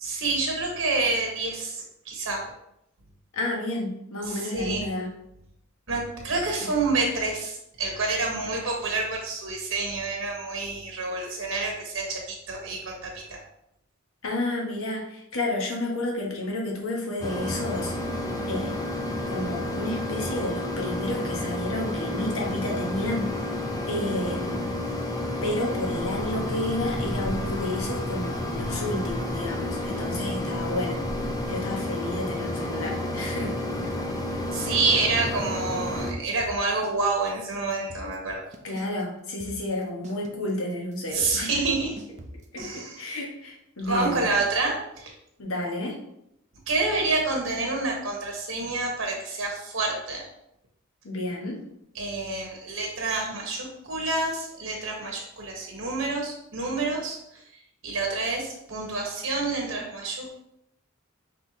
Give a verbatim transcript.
Sí, yo creo que diez, quizá. Ah, bien, más o menos la misma Sí, edad. me- creo que fue un B tres, el cual era muy popular por su diseño, era muy revolucionario que sea chatito y con tapita. Ah, mirá, claro, yo me acuerdo que el primero que tuve fue de esos, em, como una especie de los primeros que salieron que ni tapita tenían, em, pero por el año que era, era uno de esos como los últimos, digamos, entonces estaba bueno. Yo estaba feliz de tener un celular. Sí, era como, era como algo guau en ese momento, me acuerdo. Claro, sí, sí, sí, era como muy cool tener un celu. Sí. Vamos con Bien, la otra. dale. ¿Qué debería contener una contraseña para que sea fuerte? Bien, Eh, letras mayúsculas, letras mayúsculas y números, números. Y la otra es puntuación, letras mayúsculas.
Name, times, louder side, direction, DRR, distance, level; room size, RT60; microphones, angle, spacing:
voice 1, 0.0-2.4 4.2-4.9 5.9-13.4 34.5-38.4 41.1-41.9 42.6-43.1 43.8-45.1 46.7-50.2 51.9-60.3, right 3 dB, 65° right, 0 dB, 1.0 m, -28 dB
voice 2, 3.3-5.1 6.6-6.7 14.2-18.1 18.5-18.8 19.3-23.6 23.9-24.8 25.4-31.0 31.5-33.6 38.6-41.5 42.5-42.6 43.0-44.2 45.4-46.0 51.0-51.6, left 1 dB, 75° left, -1 dB, 1.1 m, -31 dB
Mechanisms, 17.2-36.1, left 1 dB, 15° left, 0.5 m, -30 dB
sound 1, 36.0-37.0 37.3-37.4 37.7-39.0 39.4-42.8, right 1 dB, 35° right, 0.5 m, -43 dB
5.6 x 3.3 x 2.7 m, 0.79 s
head